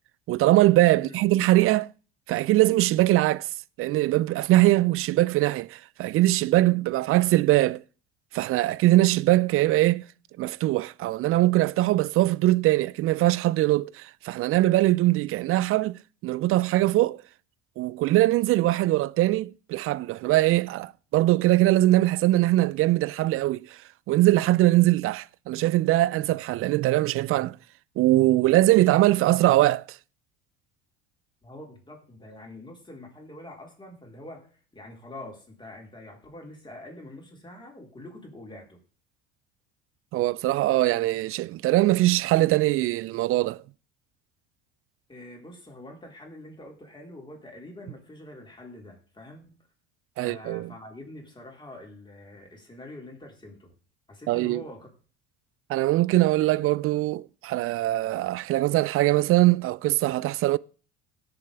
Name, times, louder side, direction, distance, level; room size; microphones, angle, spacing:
voice 1, 0.3-1.9 2.3-3.5 3.8-7.8 8.3-10.0 10.4-17.2 17.8-23.6 24.1-27.6 28.0-29.8 40.1-43.6 50.2-50.7 54.3-54.6 55.7-60.6, right 17 dB, 45° right, 0.4 m, -22 dB
voice 2, 31.4-38.8 45.1-49.6 50.2-53.7 54.1-54.9, left 1 dB, 15° left, 4.1 m, -45 dB
17.5 x 6.7 x 3.5 m
hypercardioid pair, 75°, 32 cm